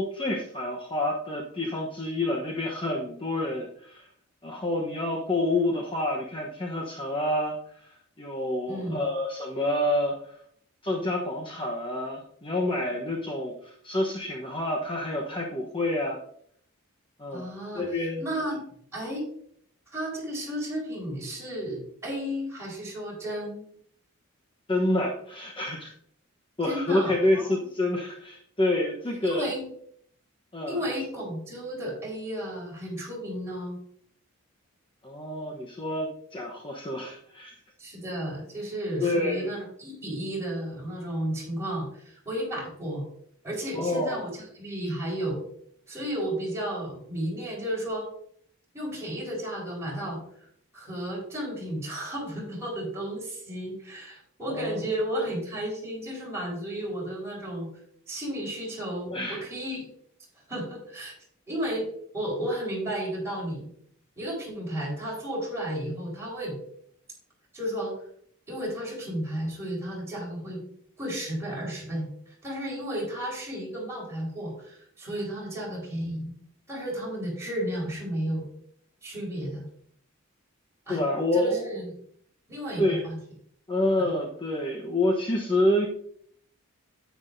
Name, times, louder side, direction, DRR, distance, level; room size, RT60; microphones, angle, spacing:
voice 1, 0.0-4.1 4.4-10.3 10.8-16.2 17.2-17.5 17.7-18.2 24.7-25.9 26.6-29.5 30.5-30.8 35.0-37.5 39.0-39.5 43.7-44.3 54.5-54.9 59.1-59.4 80.9-81.7 82.8-83.1 83.7-85.9, left 1 dB, 25° left, -1 dB, 1.0 m, -28 dB
voice 2, 17.3-17.8 18.2-18.6 18.9-19.2 19.9-23.6 26.6-27.6 29.2-29.7 30.7-33.7 37.8-43.0 43.4-45.4 45.9-48.1 48.7-50.2 50.7-57.7 58.1-59.8 60.5-61.1 61.5-61.9 62.1-63.7 64.2-66.6 67.5-67.9 68.5-70.6 71.0-76.3 76.7-78.4 79.0-79.7 80.9-81.0 81.3-81.9 82.5-83.2 84.0-84.2, right 1 dB, 15° right, -4 dB, 4.4 m, -33 dB
9.6 x 9.4 x 2.6 m, 0.64 s
head